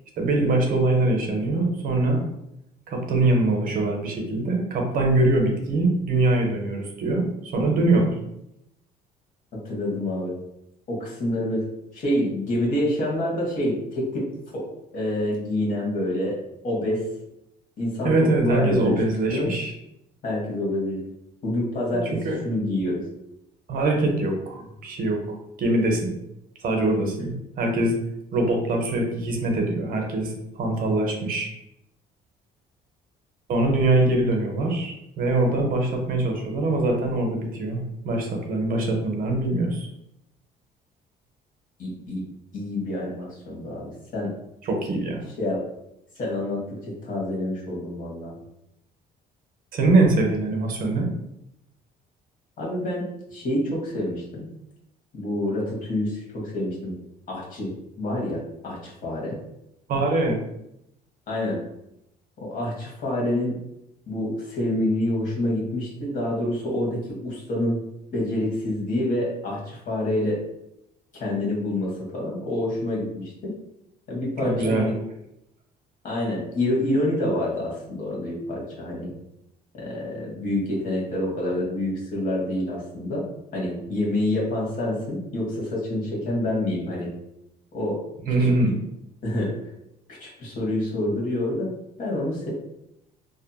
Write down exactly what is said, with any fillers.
İşte belli başlı olaylar yaşanıyor. Sonra kaptanın yanına ulaşıyorlar bir şekilde. Kaptan görüyor bitkiyi, dünyaya dönüyoruz diyor. Sonra dönüyorlar. Hatırladım abi. O kısımları şey, gemide yaşayanlar da şey, tek tip e, giyinen böyle obez insan. Evet evet, herkes obezleşmiş. Herkes obezleşmiş. Bugün pazartesi şunu giyiyoruz. Hareket yok, bir şey yok. Gemidesin, sadece oradasın. Herkes, robotlar sürekli hizmet ediyor. Herkes hantallaşmış. Sonra dünyaya geri dönüyorlar ve orada başlatmaya çalışıyorlar ama zaten orada bitiyor. Başlattılar mı, başlatmadılar mı bilmiyoruz. İyi, iyi, iyi bir animasyondu abi. Sen çok iyi ya. Şey yap, sen anlattıkça tazelemiş oldum valla. Senin en sevdiğin animasyon ne? Abi ben şeyi çok sevmiştim. Bu Ratatouille'yi çok sevmiştim. Ahçı var ya, ahçı fare. Fare. Aynen. O ahçı farenin bu sevimliliği hoşuma gitmişti. Daha doğrusu oradaki ustanın beceriksizliği ve ahçı fareyle kendini bulması falan. O hoşuma gitmişti. Yani bir parça hani, aynen. İroni de vardı aslında orada bir parça. Hani e, büyük yetenekler o kadar da büyük sırlar değil aslında. Hani yemeği yapan sensin, yoksa saçını çeken ben miyim? Hani o küçük bir, küçük bir soruyu sorduruyor orada. Ben onu se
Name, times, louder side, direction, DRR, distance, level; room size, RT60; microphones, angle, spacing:
voice 1, 0.2-2.2 2.9-8.2 18.0-19.7 22.2-22.4 23.7-26.2 26.6-28.0 28.3-31.5 33.5-37.8 38.0-39.9 44.6-45.2 49.7-51.1 59.9-60.4 74.4-74.9 88.2-88.7, right 2 dB, 55° right, 1 dB, 0.7 m, -23 dB
voice 2, 9.5-10.4 10.9-16.4 16.6-17.1 17.8-19.0 19.3-19.6 20.2-21.0 21.4-23.1 27.2-27.3 41.8-42.2 42.5-44.3 45.4-45.6 46.2-48.4 52.6-54.5 55.1-56.9 57.3-59.4 61.3-61.6 62.4-63.6 64.1-67.8 68.1-70.4 71.1-73.6 74.1-75.0 76.0-79.1 79.7-87.1 87.7-88.0 88.4-88.8 89.2-89.6 90.1-92.5, left 1 dB, 50° left, -3 dB, 1.1 m, -27 dB
2.7 x 2.6 x 2.3 m, 0.82 s
cardioid pair, 110°, 17 cm